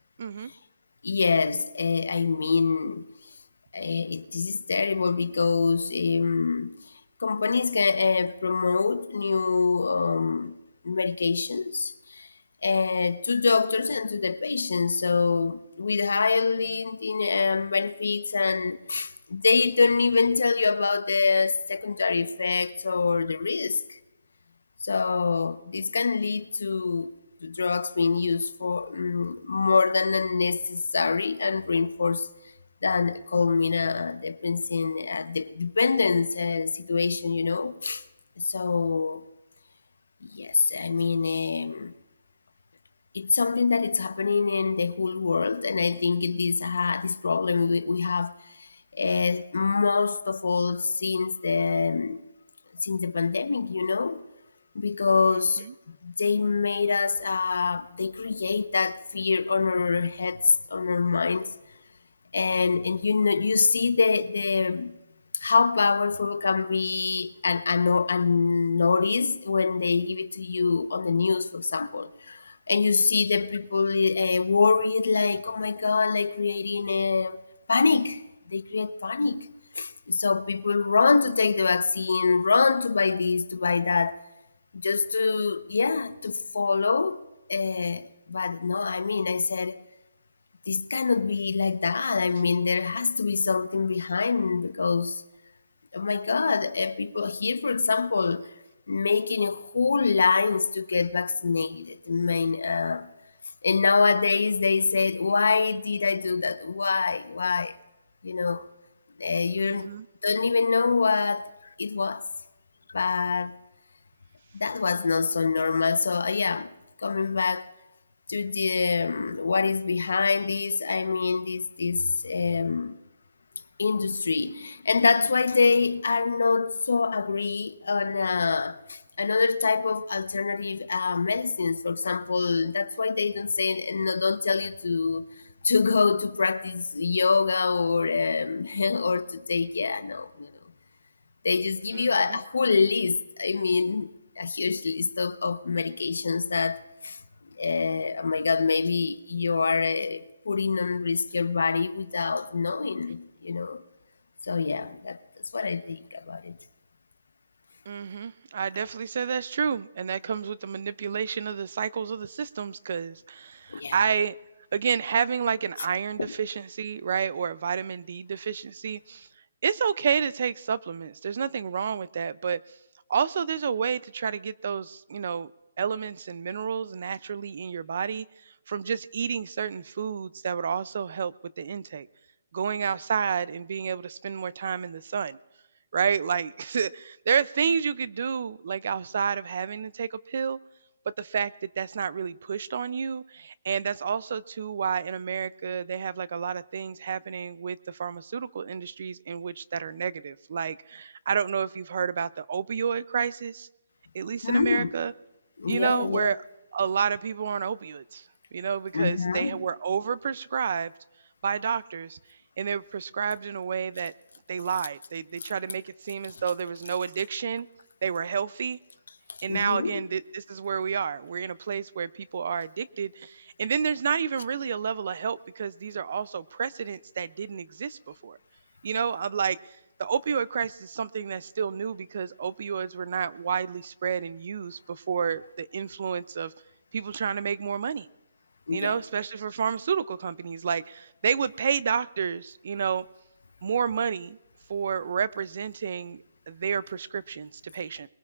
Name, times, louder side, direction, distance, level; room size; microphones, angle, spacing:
voice 1, 0.2-0.5 55.2-55.7 109.6-110.1 141.9-142.4 157.9-164.3 164.7-169.3 169.6-172.6 173.1-175.5 175.8-178.3 178.7-182.1 182.5-185.4 185.9-190.6 191.2-203.7 204.1-205.1 205.7-206.4 206.7-208.2 208.5-210.9 211.4-212.2 212.6-214.1 214.5-217.7 218.0-218.8 219.4-228.4 228.8-236.5 236.9-238.1 238.7-243.1 243.6-244.4 244.7-248.1, right 7 dB, 50° right, 0.4 m, -30 dB
voice 2, 1.0-3.1 3.7-6.8 7.2-10.6 10.8-12.3 12.6-24.0 24.8-27.1 27.4-32.3 32.8-38.0 38.4-39.2 40.2-41.9 43.1-52.2 52.8-54.2 54.7-55.7 56.0-61.5 62.3-65.0 65.3-77.4 77.7-78.2 78.5-79.5 79.7-84.2 84.7-87.2 87.5-89.8 90.7-95.2 95.9-98.5 98.9-103.1 103.6-107.8 108.2-108.7 109.2-109.9 110.2-111.5 111.8-112.3 112.9-113.5 114.5-116.7 117.0-117.7 118.3-123.0 123.8-135.3 135.6-140.5 141.4-144.1 144.4-147.2 147.6-153.8 154.4-155.2 155.5-156.6 163.7-163.9 166.2-166.3 204.4-204.9 205.6-206.3 208.9-209.6 219.5-220.1 238.7-239.0, left 4 dB, 80° left, 0.9 m, -25 dB
27.0 x 20.5 x 2.5 m
hypercardioid pair, 170°, 0 cm